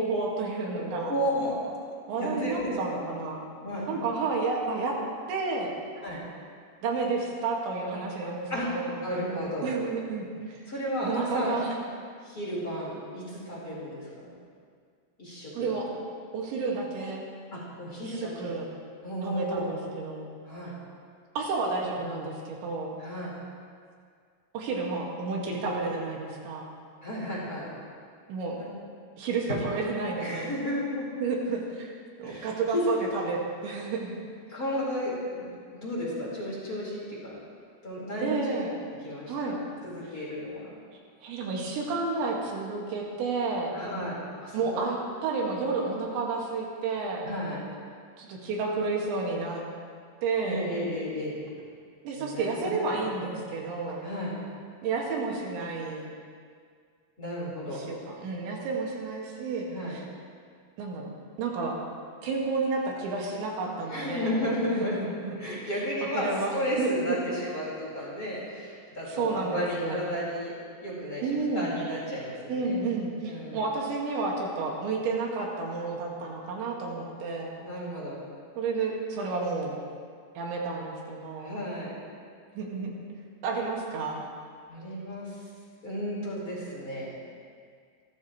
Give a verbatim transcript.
法というのが、技になったのかな。なんかはいややってダメでしたという話なんですけど。なるほど。それは朝昼晩いつ食べるんですか。一食。これはお昼だけ一食食べたんですけど、朝は大丈夫なんですけど、お昼も思いっきり食べれるじゃないですか。はいはいはい。もう昼しか食べれないのでガツガツで食べる。体どうですか、調子調子っていうか、何日いきました、続けるのは。えでもいっしゅうかんぐらい続けて、もうやっぱりもう夜お腹が空いて、ちょっと気が狂いそうになって、でそして痩せればいいんですけど、痩せもしない。なるほど。いっしゅうかん、うん、痩せもしないし、なんだろう、なんか健康になった気がしなかったので。逆にまあストレスになってしまうとかで、そうなんですよ。体に良くないし負担になっちゃいますね。もう私にはちょっと向いてなかったものだったのかなと思って、なるほど。それでそれはもうやめたんですけど。はい。ありますか？あります。うんとですね。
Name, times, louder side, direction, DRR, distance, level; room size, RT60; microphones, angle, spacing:
voice 1, 0.0-1.1 2.1-3.4 3.9-5.0 5.3-5.8 6.8-8.9 9.6-10.7 11.0-11.8 15.6-15.9 16.3-17.3 18.0-18.7 19.2-20.3 21.4-23.0 24.5-26.7 28.3-28.6 29.2-30.5 31.2-31.9 32.2-34.2 38.2-38.7 39.3-39.6 41.2-43.7 44.5-47.3 48.2-49.6 50.2-50.6 52.0-54.1 54.8-56.1 57.7-60.0 60.8-61.1 61.4-61.8 62.2-64.4 64.8-65.4 66.1-67.2 69.1-70.0 71.2-71.7 72.5-77.6 78.6-79.8 80.4-81.6 82.5-82.9 83.4-84.2, right 4 dB, 85° right, -2 dB, 4.3 m, -31 dB
voice 2, 1.1-1.6 2.2-3.0 3.6-4.0 6.0-6.2 8.5-9.7 10.7-11.6 12.2-14.3 15.2-16.0 17.5-18.5 19.0-19.7 20.4-20.8 23.0-23.3 27.0-27.7 28.6-28.7 29.5-29.6 30.2-31.1 32.2-32.8 34.5-35.5 35.8-37.4 37.8-38.4 39.0-40.7 43.7-44.8 47.2-47.6 50.4-51.5 52.1-53.0 53.9-54.3 57.2-57.8 59.7-60.0 63.9-65.0 65.4-70.5 70.8-71.2 71.5-72.8 73.2-73.6 77.6-78.2 81.4-82.0 84.7-85.5 85.8-87.2, equal, 20° left, -7 dB, 4.6 m, -33 dB
27.5 x 14.5 x 3.2 m, 2.1 s
omnidirectional pair, 5.1 m